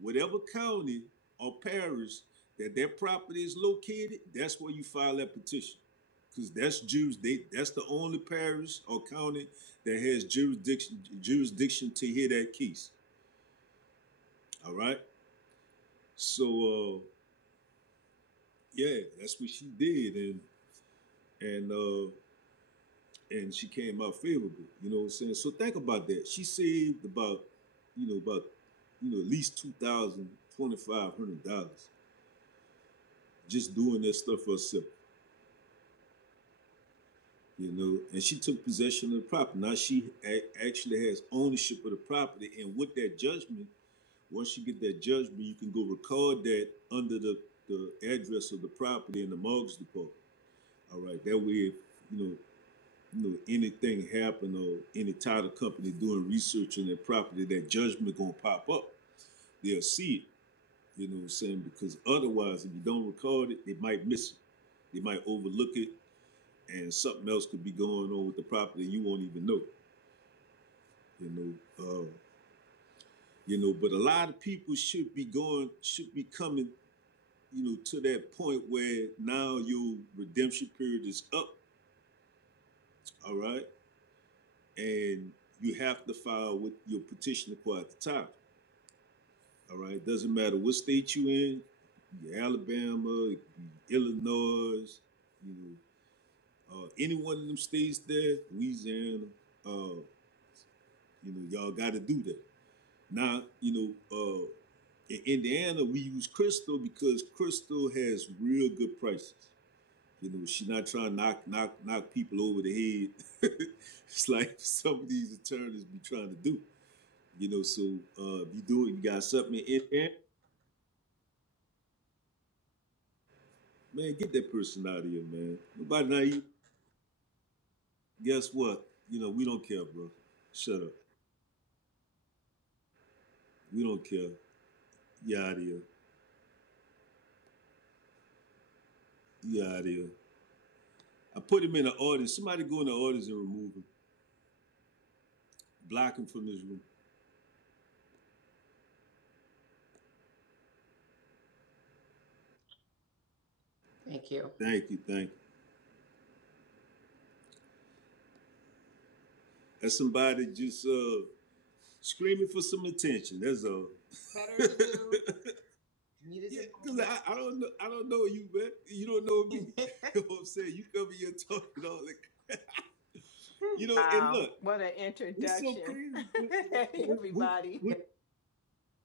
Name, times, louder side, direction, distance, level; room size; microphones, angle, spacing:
voice 1, 0.0-1.0 1.4-2.2 2.6-5.7 6.4-9.5 9.9-12.9 14.6-15.0 16.2-17.0 18.8-20.4 21.4-22.1 23.3-24.5 24.8-27.4 28.0-28.4 29.0-30.3 30.6-31.7 33.5-34.8 37.6-43.7 44.3-46.7 46.9-47.4 47.7-50.1 50.9-51.7 52.1-52.4 53.1-58.8 59.6-60.2 61.0-64.3 64.9-65.9 66.7-69.6 71.2-72.1 73.5-76.7 77.5-81.5 83.2-83.6 84.8-85.3 85.6-88.3 89.7-91.6 92.2-94.9 95.4-95.7 96.7-99.3 99.6-100.0 101.2-102.4 103.1-104.5 105.1-109.2 110.2-113.1 113.4-113.7 114.1-116.6 117.4-120.1 123.9-126.4 128.2-128.8 129.1-130.1 130.6-130.9 133.7-134.3 135.2-135.8 139.4-140.1 141.5-143.7 145.9-146.8 154.6-155.3 159.8-161.2 162.0-163.9 164.6-165.2 166.5-169.7 170.1-172.1 173.8-174.5 175.4-177.5 177.8-177.9, right 3 dB, 45° right, 0.8 m, -33 dB
voice 2, 154.0-154.5 164.3-165.2 166.2-167.1 169.5-170.2 171.8-171.9 173.6-173.9 177.9-178.0, right 1 dB, 65° right, 1.4 m, -39 dB
voice 3, 174.0-177.8, left 6 dB, 50° left, 0.6 m, -33 dB
14.0 x 6.6 x 3.6 m
head